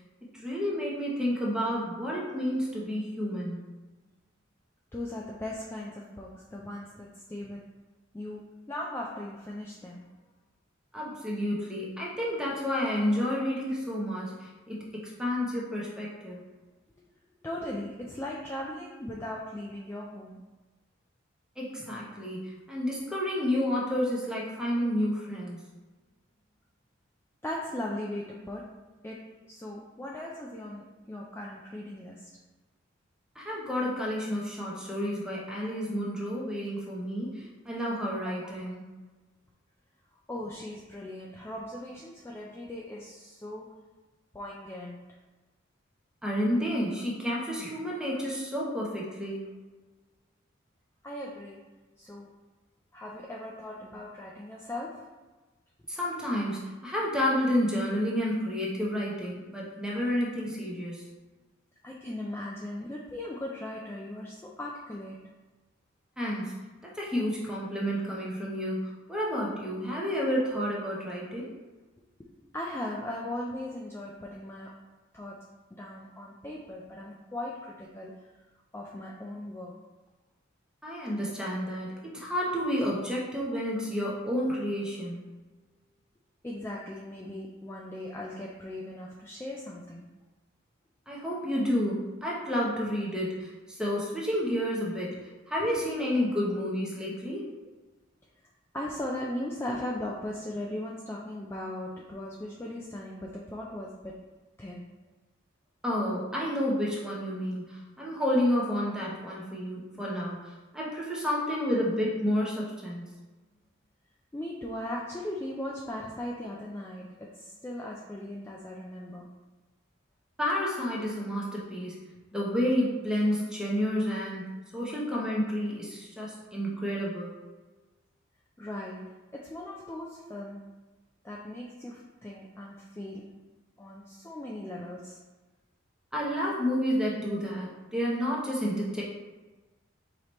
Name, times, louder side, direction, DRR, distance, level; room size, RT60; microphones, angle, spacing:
voice 1, 0.4-3.6 10.9-16.4 21.6-25.6 33.4-38.8 46.2-49.5 55.9-61.1 66.2-66.5 66.8-68.8 69.1-71.5 80.8-85.2 91.1-97.5 105.8-110.4 110.7-113.0 120.4-122.0 122.3-124.4 124.7-127.3 136.1-139.0, equal, 5° right, -5 dB, 0.8 m, -30 dB
voice 2, 4.9-7.7 8.1-10.1 17.4-20.4 27.4-28.8 29.0-32.3 38.2-38.3 40.3-43.8 44.3-45.1 51.0-51.7 52.0-52.3 52.9-55.1 61.8-65.3 72.3-74.8 75.1-78.3 78.7-79.8 86.4-90.1 95.6-96.1 98.7-104.1 104.6-104.9 114.3-119.3 128.6-130.7 131.2-133.3 133.8-135.2, left 1 dB, 10° left, -3 dB, 0.3 m, -38 dB
4.8 x 2.9 x 3.0 m, 1.2 s
head